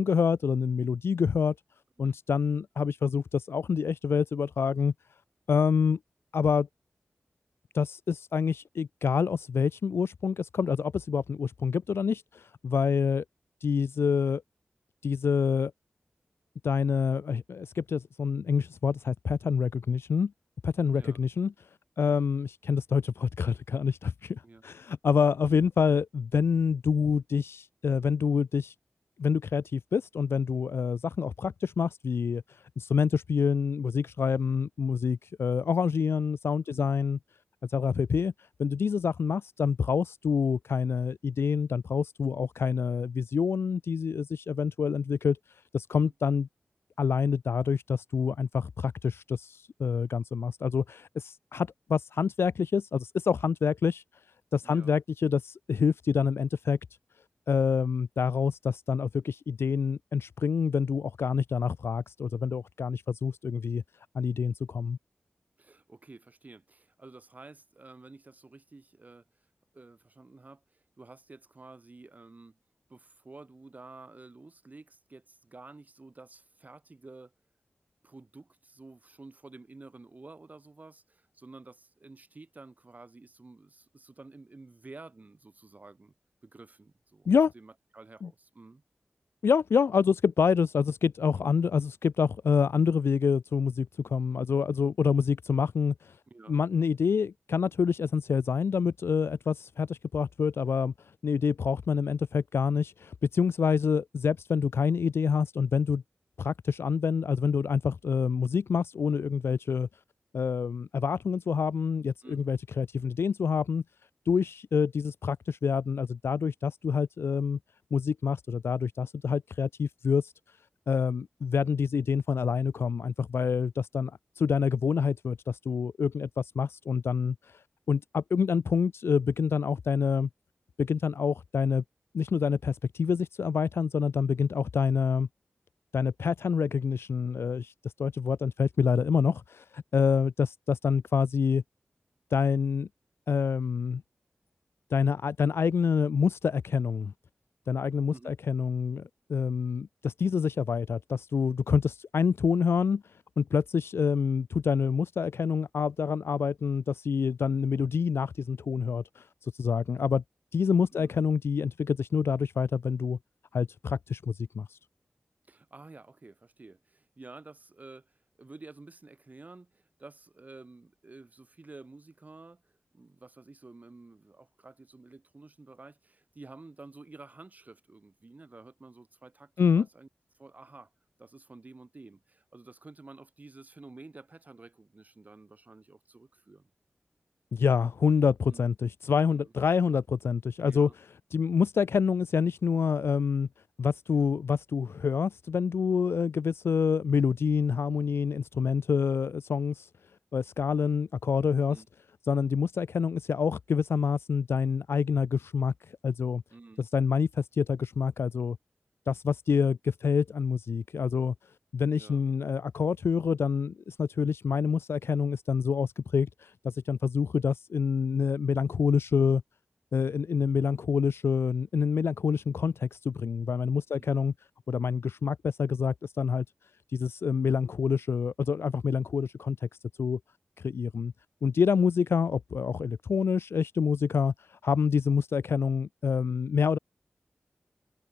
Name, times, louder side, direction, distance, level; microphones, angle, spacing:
voice 1, 0.0-1.5 2.0-4.9 5.5-6.0 6.3-6.7 7.7-13.2 13.6-14.4 15.0-15.7 16.6-20.3 20.6-21.7 22.0-28.7 29.2-37.2 37.6-38.3 38.6-46.5 47.0-54.0 54.5-56.8 57.5-63.8 64.1-65.0 87.3-87.5 88.2-88.3 89.4-96.2 96.5-106.0 106.4-109.9 110.3-113.8 114.3-117.6 117.9-120.3 120.9-127.6 127.9-130.3 130.8-131.8 132.1-135.3 135.9-141.6 142.3-142.9 143.3-144.0 144.9-147.1 147.7-160.2 160.5-163.2 163.5-164.8 179.6-179.9 187.5-190.9 191.3-193.5 193.8-199.9 200.3-201.8 202.3-206.4 206.8-208.6 209.1-211.3 211.7-219.4 219.9-224.3 224.7-226.5 226.9-229.7 230.0-230.2 230.6-231.1 231.4-236.8, left 6 dB, 85° left, 0.3 m, -27 dB
voice 2, 54.6-55.0 65.6-69.5 69.7-72.6 72.9-77.3 78.0-86.1 86.4-88.8 91.4-91.5 96.3-96.6 109.5-109.6 112.2-112.5 148.1-148.3 160.9-161.1 165.5-180.1 180.3-180.9 181.2-186.7 188.5-188.6 189.3-189.5 190.6-190.9 201.7-201.9 206.5-206.8 211.9-212.2 223.9-224.2, right 3 dB, 40° right, 5.4 m, -51 dB
wide cardioid pair, 90°, 4 cm